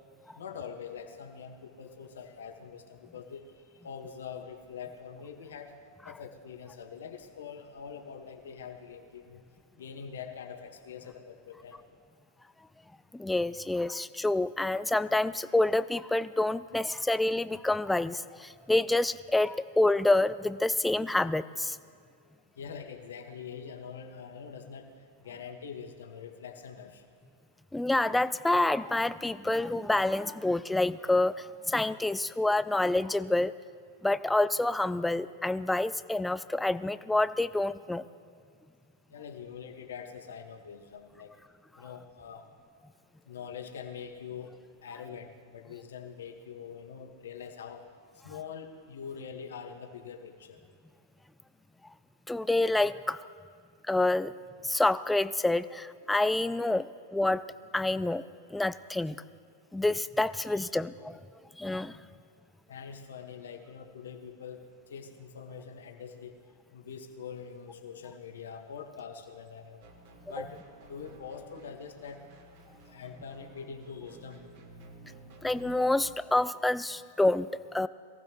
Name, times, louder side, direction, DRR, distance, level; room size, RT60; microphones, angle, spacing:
voice 1, 0.3-5.7 6.0-9.4 9.8-11.8 22.6-24.9 25.2-27.0 39.1-41.3 41.8-42.4 43.3-47.9 48.2-50.6 60.5-60.7 62.7-66.4 66.7-69.8 70.3-70.6 70.9-72.2 72.8-74.4, left 6 dB, 80° left, 4 dB, 1.5 m, -44 dB
voice 2, 13.1-21.8 27.7-33.5 34.0-38.0 52.3-53.2 53.9-54.3 54.6-56.9 57.1-57.4 57.7-58.2 58.5-59.2 59.7-61.2 61.5-62.0 75.4-77.9, left 2 dB, 5° left, 14 dB, 0.4 m, -27 dB
sound 1, 69.8-75.9, right 2 dB, 65° right, 2.9 m, -53 dB
23.0 x 15.0 x 3.0 m, 2.1 s
hypercardioid pair, 110°, 0 cm